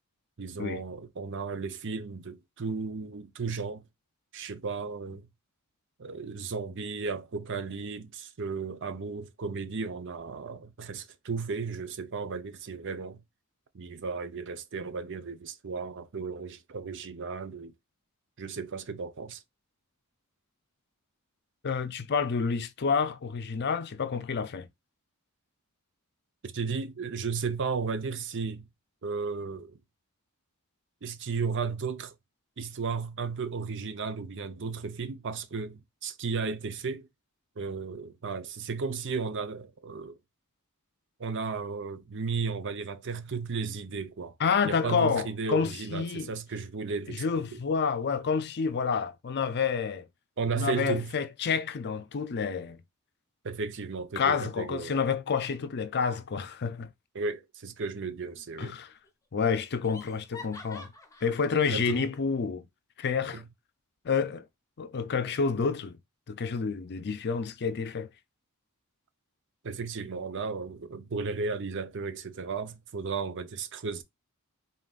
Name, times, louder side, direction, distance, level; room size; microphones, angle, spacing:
voice 1, 0.4-3.8 4.3-5.3 6.0-13.2 13.7-17.7 18.4-19.4 26.4-28.7 29.0-29.8 31.0-32.1 32.6-37.1 37.6-40.2 41.2-44.3 44.7-47.2 47.5-47.6 50.4-51.1 53.4-54.9 57.1-58.8 61.7-62.0 63.3-63.4 69.6-74.0, right 4 dB, 55° right, 0.7 m, -34 dB
voice 2, 21.6-24.7 44.4-46.3 47.1-50.1 50.5-52.8 54.2-56.9 58.6-58.9 59.3-60.9 61.2-62.6 63.0-63.4 64.0-64.4 64.8-66.0 66.3-68.1, left 5 dB, 50° left, 0.5 m, -29 dB
Laughter, 58.2-58.8 59.1-59.2 59.6-62.0, left 3 dB, 15° left, 0.9 m, -49 dB
3.9 x 3.8 x 2.4 m
head